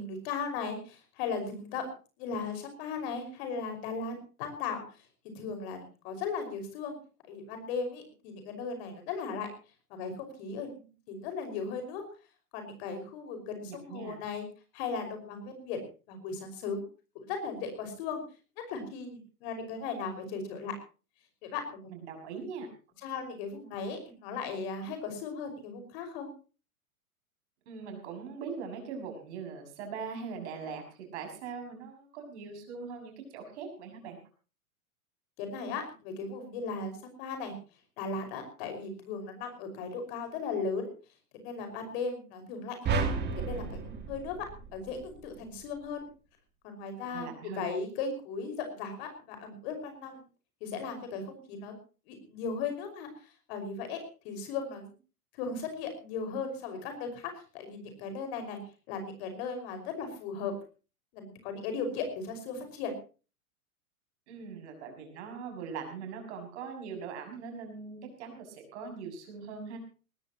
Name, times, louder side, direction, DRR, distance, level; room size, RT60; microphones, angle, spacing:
voice 1, 0.0-1.8 2.2-4.8 5.4-7.0 7.3-9.5 9.9-12.0 12.5-14.5 14.7-16.8 17.2-18.2 18.7-20.7 21.4-21.9 23.0-26.3 35.4-37.5 38.0-40.9 41.3-43.1 43.4-44.4 44.7-46.0 46.6-50.2 50.6-51.7 52.1-53.1 53.5-54.0 54.2-54.9 55.3-58.6 58.9-60.5 61.1-62.9, left 5 dB, 45° left, 6 dB, 5.5 m, -37 dB
voice 2, 13.6-14.2 21.9-22.7 27.6-34.2 47.0-47.7 64.3-69.8, right 5 dB, 50° right, 4 dB, 6.7 m, -41 dB
sound 1, 42.8-45.3, right 5 dB, 25° right, 2.8 m, -32 dB
20.5 x 19.5 x 3.0 m, 0.35 s
figure-of-eight pair, 100°, 44 cm